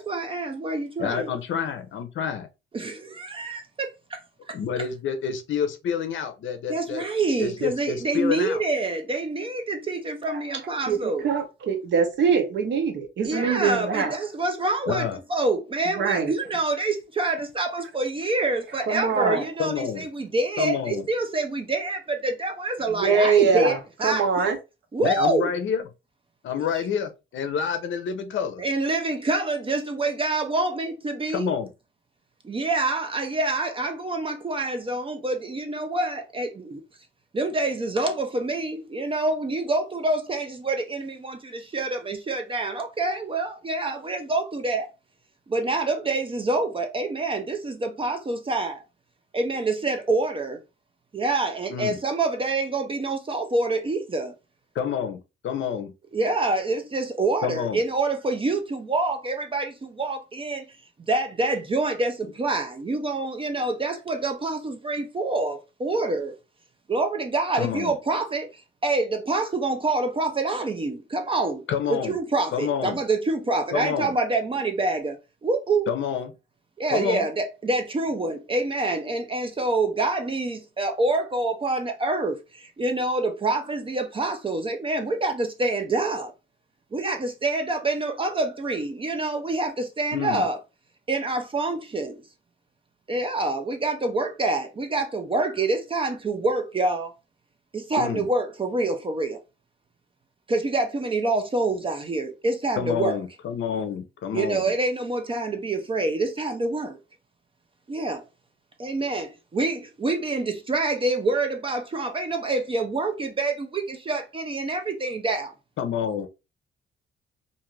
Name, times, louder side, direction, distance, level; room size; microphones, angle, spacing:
voice 1, 0.0-1.4 2.7-4.2 4.5-4.6 6.7-11.3 13.2-24.3 24.9-25.5 28.6-31.5 32.4-36.8 37.3-44.9 45.5-48.8 49.3-50.6 51.1-54.3 56.1-60.8 61.1-66.4 66.9-75.9 76.8-86.3 86.9-90.6 91.1-92.2 93.1-97.1 97.7-99.4 100.5-103.2 104.3-107.0 107.9-108.3 108.8-115.5, right 2 dB, 25° right, 0.5 m, -26 dB
voice 2, 1.0-2.5 4.5-7.0 7.4-8.6 14.9-15.2 19.6-20.1 20.6-21.1 25.0-25.8 26.4-28.6 31.3-31.7 51.7-52.0 54.7-55.9 57.4-57.8 67.5-68.0 71.7-72.1 72.5-73.0 73.7-74.1 75.9-76.3 76.9-77.3 90.1-90.4 98.0-98.3 102.8-104.6 115.8-116.3, left 7 dB, 65° left, 0.6 m, -28 dB
voice 3, 10.9-14.1 16.0-16.3 18.9-19.4 23.0-23.8 24.0-24.6, right 5 dB, 60° right, 0.8 m, -23 dB
2.6 x 2.4 x 3.0 m
cardioid pair, 140°, 21 cm